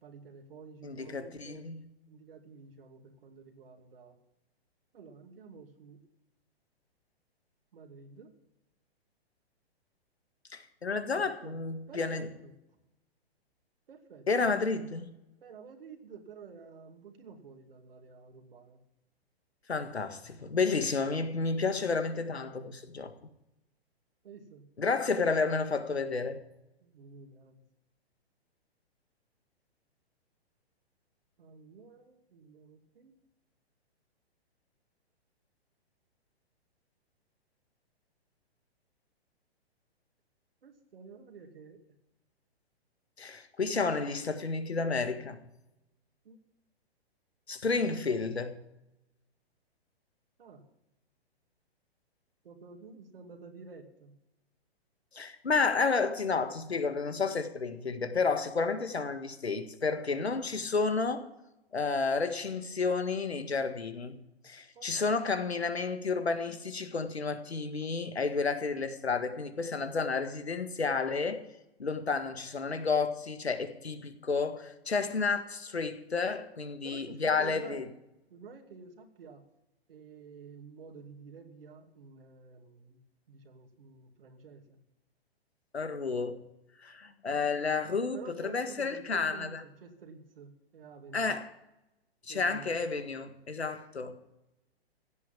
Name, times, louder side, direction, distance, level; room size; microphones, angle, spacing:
voice 1, 0.0-1.7 2.0-4.2 4.9-6.0 7.7-8.3 11.1-11.6 11.9-12.5 13.9-14.7 15.4-18.8 24.2-24.7 26.8-27.6 31.4-33.1 40.6-41.8 46.2-46.4 50.4-50.6 52.4-54.1 60.5-60.6 64.7-65.1 75.2-75.3 76.8-77.9 78.3-79.4 79.9-83.0 83.3-84.8 88.1-91.3 92.3-92.8 93.7-93.9, right 5 dB, 60° right, 2.6 m, -50 dB
voice 2, 0.8-1.8 10.5-12.3 14.3-15.0 19.7-23.1 24.8-26.4 43.2-45.4 47.5-48.6 55.1-61.3 61.7-64.2 64.4-71.4 71.8-77.9 85.7-86.4 86.8-88.2 88.4-89.6 91.1-91.5 92.2-94.1, left 4 dB, 80° left, 1.8 m, -31 dB
16.5 x 8.5 x 7.4 m
figure-of-eight pair, 120°, 32 cm